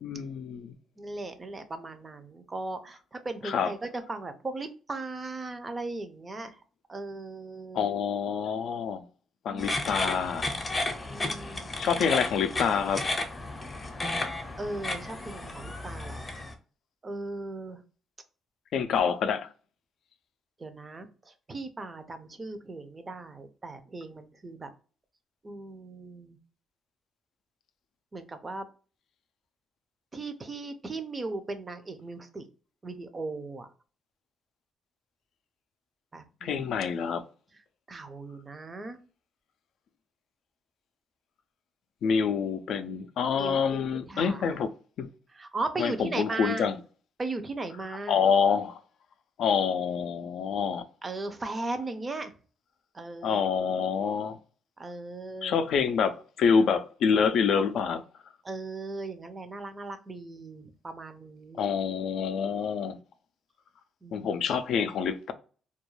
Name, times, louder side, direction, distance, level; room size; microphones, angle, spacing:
voice 1, 0.0-0.7 3.4-3.7 7.7-9.0 9.4-10.5 11.8-13.0 18.7-19.5 36.4-37.2 42.0-44.7 45.0-45.1 45.8-46.8 48.1-48.8 49.4-50.8 53.2-54.4 55.4-58.0 61.6-63.0 64.1-65.3, left 6 dB, 70° left, 0.3 m, -27 dB
voice 2, 1.0-6.6 6.9-8.0 9.5-9.7 11.1-11.9 14.6-16.3 17.0-17.8 20.6-24.7 25.4-26.4 28.1-28.7 30.1-32.5 32.8-33.7 36.1-36.7 37.9-39.0 43.3-44.6 45.3-46.7 47.2-48.2 51.0-52.3 52.9-53.4 54.8-55.6 58.4-61.7 64.0-64.3, right 2 dB, 30° right, 0.4 m, -37 dB
sound 1, 9.6-16.5, left 2 dB, 25° left, 0.6 m, -33 dB
2.3 x 2.1 x 3.0 m
cardioid pair, 90°, 0 cm